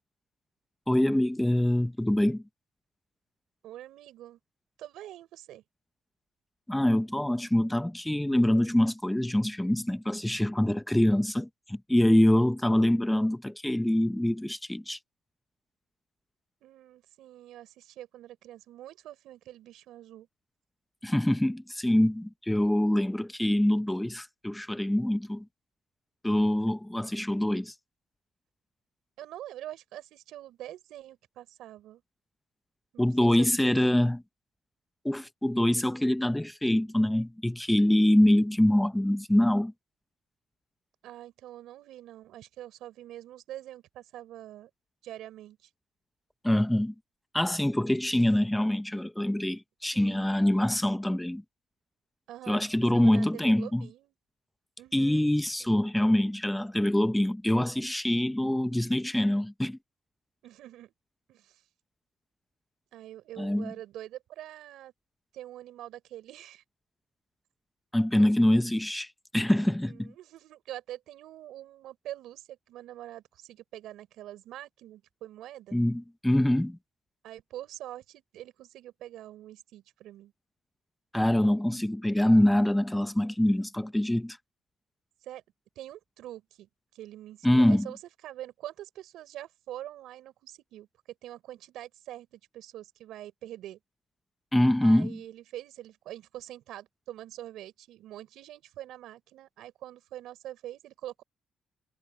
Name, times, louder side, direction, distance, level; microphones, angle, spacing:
voice 1, 0.9-2.4 6.7-15.0 21.0-25.4 26.2-27.7 33.0-34.2 35.0-39.7 46.4-46.9 47.3-51.4 52.5-53.9 54.9-59.8 63.4-63.7 67.9-70.1 75.7-76.8 81.1-84.4 87.4-87.9 94.5-95.2, left 1 dB, 5° left, 0.9 m, -25 dB
voice 2, 3.6-4.4 4.8-5.6 12.3-12.5 16.6-20.3 29.2-32.0 32.9-34.2 41.0-44.7 45.0-45.7 49.8-50.4 52.3-54.1 54.8-55.2 55.6-55.8 60.4-60.9 61.3-61.6 62.9-64.9 65.3-66.6 69.6-75.8 77.2-80.3 85.2-85.4 85.8-88.0 88.2-90.9 91.2-93.8 94.8-101.2, right 13 dB, 85° right, 5.4 m, -45 dB
cardioid pair, 90°, 0 cm